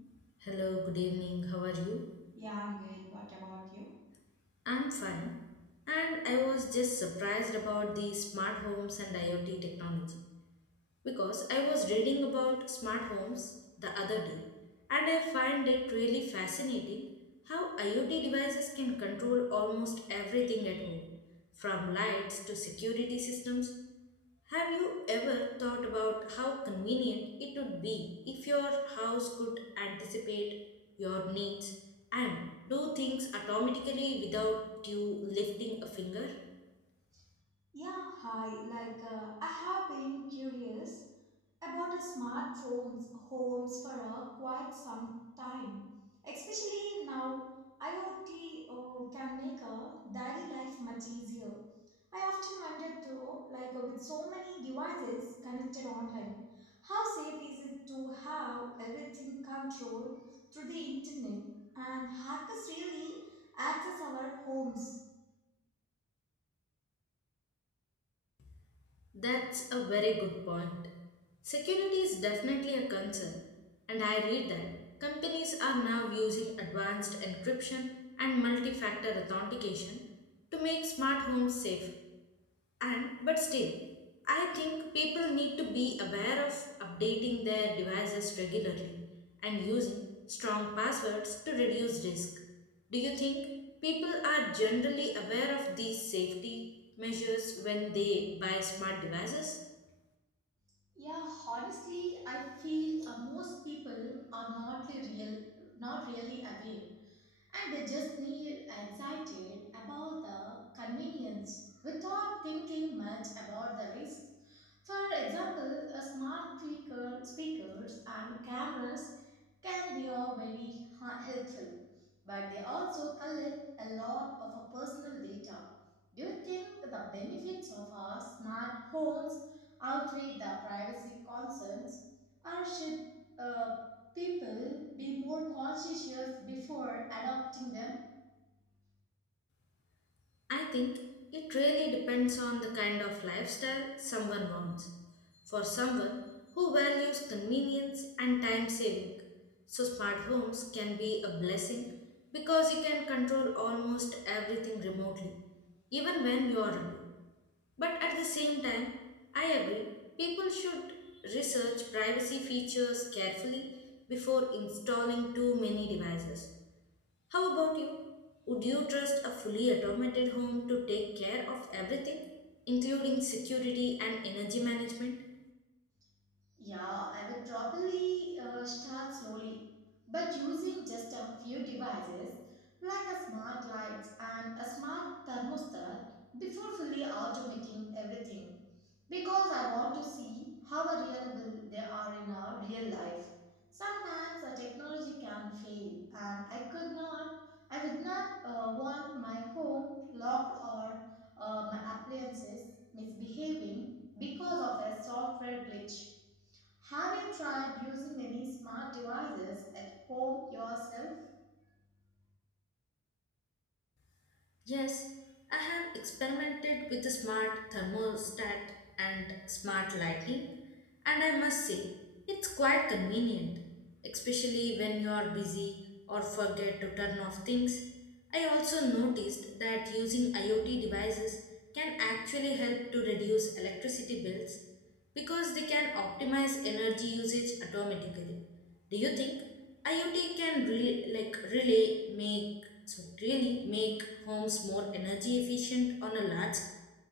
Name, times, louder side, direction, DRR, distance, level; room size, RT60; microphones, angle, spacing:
voice 1, 0.4-2.0 4.7-5.3 5.9-10.1 11.0-13.5 13.8-14.4 14.9-17.1 17.5-21.1 21.6-23.7 24.5-30.5 31.0-31.7 32.1-34.6 34.8-36.4 69.1-70.8 71.4-73.4 73.9-74.7 75.0-77.9 78.2-80.0 80.5-81.9 82.8-83.7 84.2-89.0 89.4-92.3 92.9-93.5 93.8-96.6 97.0-99.6 140.5-141.0 141.3-144.9 145.5-146.2 146.6-149.1 149.7-151.9 152.3-155.4 155.9-157.0 157.8-158.9 159.3-159.9 160.2-160.8 161.2-163.7 164.1-166.5 167.3-168.0 168.5-172.2 172.7-175.2 214.7-215.0 215.5-218.6 219.0-220.5 221.0-221.9 222.3-223.6 224.0-225.8 226.1-227.9 228.3-231.4 231.7-234.6 235.2-238.4 238.9-239.4 239.8-242.5 242.9-243.9 244.3-246.7, left 2 dB, 50° left, 3 dB, 0.4 m, -34 dB
voice 2, 2.3-3.9 37.7-41.0 41.6-45.1 45.4-45.8 46.2-47.4 47.8-51.5 52.1-56.3 56.6-60.1 60.5-61.4 61.7-63.2 63.5-65.0 101.0-107.2 107.5-114.2 114.5-119.1 119.6-121.7 122.2-125.6 126.1-129.3 129.8-131.8 132.4-133.0 133.4-133.7 134.1-138.0 176.6-179.5 180.1-182.3 182.8-186.0 186.3-188.5 189.1-193.2 193.7-197.3 197.7-201.0 201.4-202.6 202.9-203.9 204.1-206.0 206.8-211.1, right 1 dB, 15° right, -6 dB, 1.0 m, -40 dB
3.7 x 3.2 x 3.8 m, 1.1 s
head